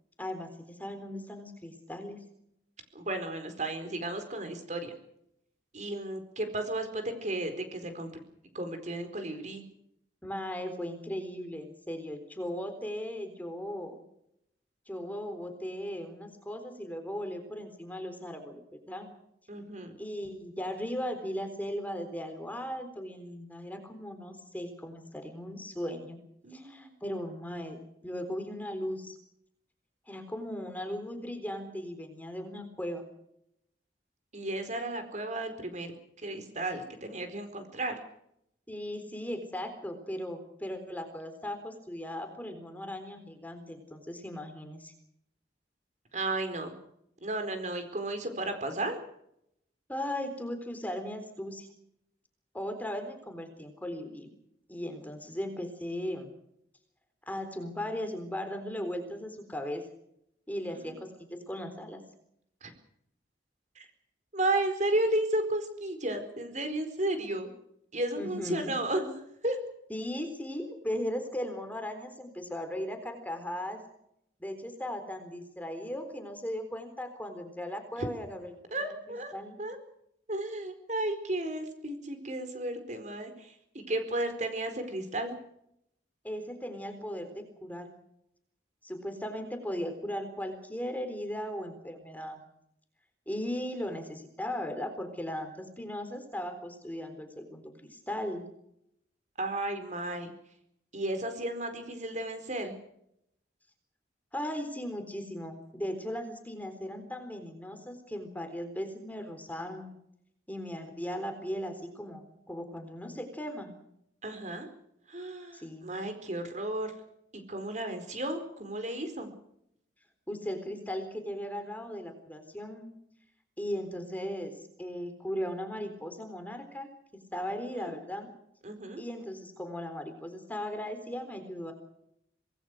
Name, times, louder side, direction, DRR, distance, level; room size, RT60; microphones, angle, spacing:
voice 1, 0.2-2.2 10.2-14.0 14.9-19.1 20.0-26.2 26.5-27.8 28.0-29.2 30.1-33.1 38.7-44.9 49.9-51.7 52.5-54.3 54.7-56.3 57.3-59.8 60.5-62.0 68.2-68.7 69.9-73.8 74.4-78.8 79.3-79.6 86.2-87.9 88.8-92.4 93.3-98.4 104.3-109.9 110.5-113.7 115.5-115.9 120.3-122.9 123.6-124.5 124.8-126.9 127.3-128.3 129.0-131.7, equal, 10° left, 7 dB, 3.9 m, -37 dB
voice 2, 2.9-4.9 5.7-8.1 8.5-9.6 19.5-20.0 26.4-26.9 34.3-35.9 36.2-38.0 46.1-46.7 47.2-49.0 60.7-61.0 62.6-62.7 63.7-63.9 64.3-67.5 67.9-69.6 78.0-78.1 78.7-79.3 79.6-79.8 80.3-85.4 89.7-89.8 99.4-100.3 100.9-102.8 114.2-114.7 115.1-116.9 117.3-119.3 127.7-127.9 128.6-129.0, right 1 dB, 45° right, 8 dB, 4.5 m, -33 dB
26.5 x 19.5 x 6.5 m, 0.75 s
head